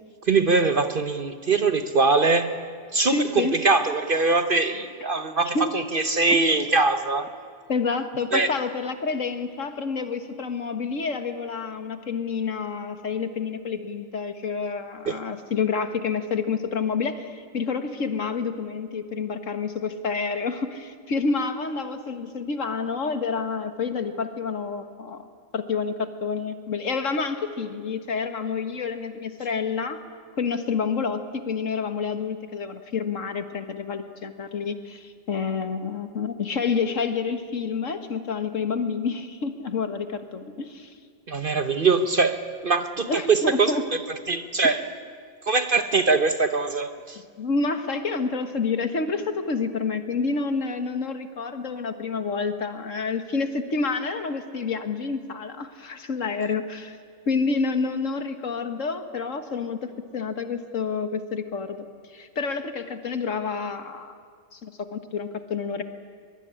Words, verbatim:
Quindi voi avevate un intero rituale super complicato perché avevate, avevate fatto un T S A in casa. Esatto, passavo per la credenza, prendevo i soprammobili ed avevo la, una pennina, sai, le pennine quelle vintage, uh, stilografiche messe lì come soprammobile. Mi ricordo che firmavo i documenti per imbarcarmi su quest'aereo. Firmavo, andavo sul, sul divano ed era, e poi da lì partivano, partivano i cartoni. E avevamo anche figli, cioè eravamo io e mia, mia sorella con i nostri bambolotti, quindi noi eravamo le adulte che dovevano firmare, prendere le valigie, andare lì, eh, scegliere, scegliere il film, ci mettevamo lì con i bambini a guardare i cartoni. Ma meraviglioso, cioè, ma tutta questa cosa come è partita? Cioè, com'è partita questa cosa? Ma sai che non te lo so dire, è sempre stato così per me, quindi non, non, non ricordo una prima volta. Eh, il fine settimana erano questi viaggi in sala sull'aereo. Quindi non, non, non ricordo, però sono molto affezionata a questo, questo ricordo. Però bello perché il cartone durava, non so quanto dura un cartone, un'ora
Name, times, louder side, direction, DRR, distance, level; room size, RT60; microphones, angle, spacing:
voice 1, 0.2-2.5 2.9-7.3 8.3-8.5 15.1-15.2 41.3-44.0 44.3-44.8 45.5-47.2, right 3 dB, 45° right, 10 dB, 1.0 m, -22 dB
voice 2, 3.0-3.6 5.5-5.8 6.3-6.4 7.7-25.3 25.5-30.0 30.3-41.0 43.1-43.9 44.6-44.7 47.4-57.0 57.3-61.8 62.1-64.1 64.5-65.8, left 5 dB, 65° left, 9 dB, 1.9 m, -28 dB
23.0 x 22.5 x 10.0 m, 2.1 s
omnidirectional pair, 1.5 m